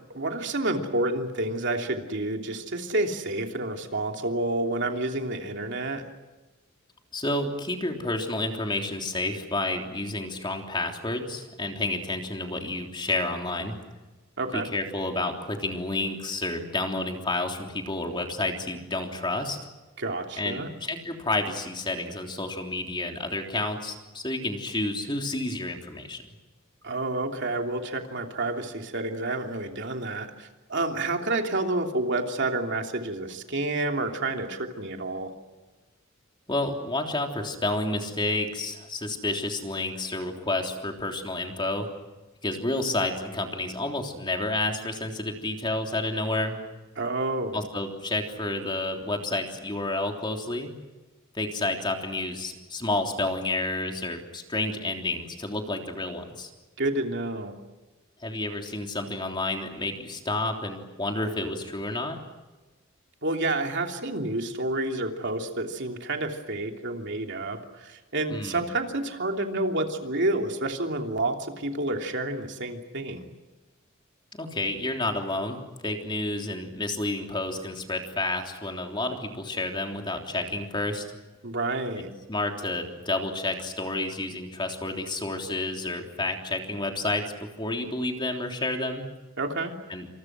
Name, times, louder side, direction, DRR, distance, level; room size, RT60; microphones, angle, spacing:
voice 1, 0.1-6.0 14.4-14.7 20.0-20.7 26.8-35.3 47.0-47.6 56.8-57.5 63.2-73.3 81.4-82.1 89.4-89.7, right 2 dB, 60° right, 3 dB, 3.1 m, -29 dB
voice 2, 7.1-13.7 14.5-19.6 20.4-26.2 36.5-41.9 42.4-46.6 47.5-50.7 51.3-56.5 58.2-62.2 68.3-68.6 74.4-81.0 82.3-87.2 87.6-89.0 89.9-90.1, left 2 dB, 25° left, 3 dB, 3.4 m, -30 dB
28.5 x 27.5 x 6.2 m, 1.2 s
head